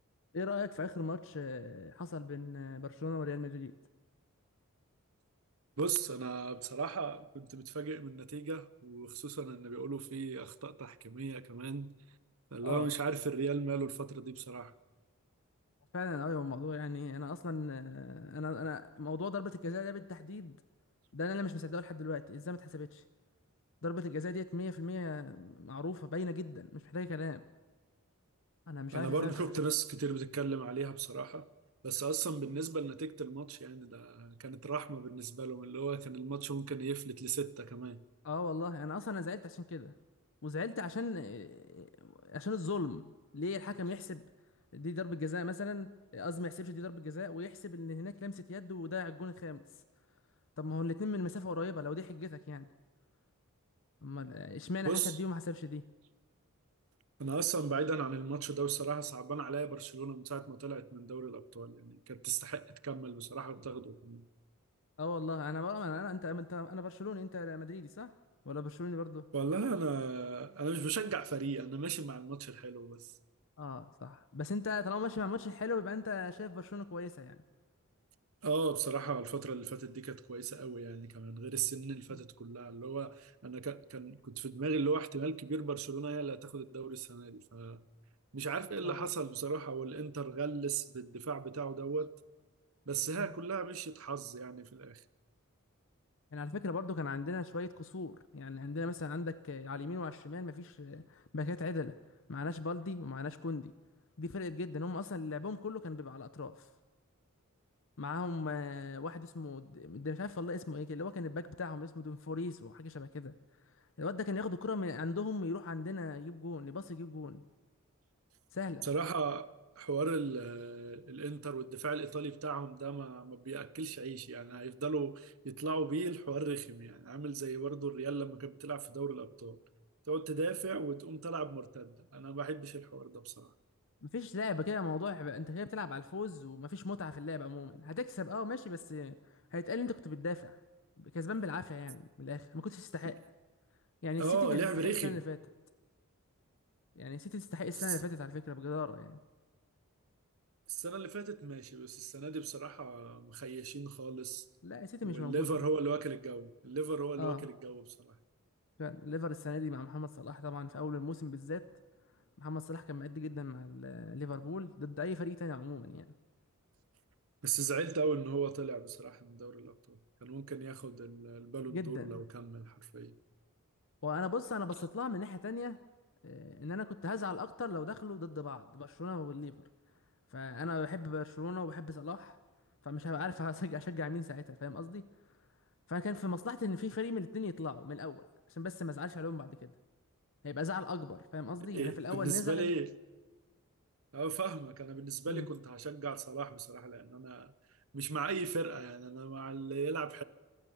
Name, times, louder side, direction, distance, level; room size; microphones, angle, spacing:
voice 1, 0.3-3.7 12.6-12.9 15.9-20.6 21.1-23.0 23.8-27.4 28.7-29.4 38.2-39.9 40.4-43.1 43.3-44.2 44.7-49.6 50.6-52.7 54.0-55.8 65.0-68.1 68.5-69.2 73.6-77.4 82.1-82.2 88.8-89.0 93.2-93.3 96.3-101.9 102.3-103.7 104.2-106.7 108.0-113.3 114.0-117.4 118.5-118.9 134.0-139.1 139.5-140.6 141.0-143.2 144.0-145.4 147.0-149.2 154.6-155.6 157.2-157.5 158.8-161.7 162.4-166.1 171.7-172.2 174.0-175.8 176.2-179.5 180.3-182.4 182.8-185.0 185.9-188.2 188.5-189.7 190.4-192.7 195.3-195.5, left 3 dB, 60° left, 0.7 m, -38 dB
voice 2, 5.8-11.9 12.5-14.7 28.9-31.5 31.8-38.0 54.8-55.2 57.2-64.2 69.3-73.1 78.4-87.8 88.3-92.1 92.9-95.0 118.8-129.6 130.1-133.5 144.2-145.2 150.7-154.4 155.0-158.1 167.4-173.1 191.7-192.9 194.1-197.5 197.9-200.2, right 4 dB, 70° right, 0.9 m, -37 dB
26.5 x 15.5 x 7.2 m
head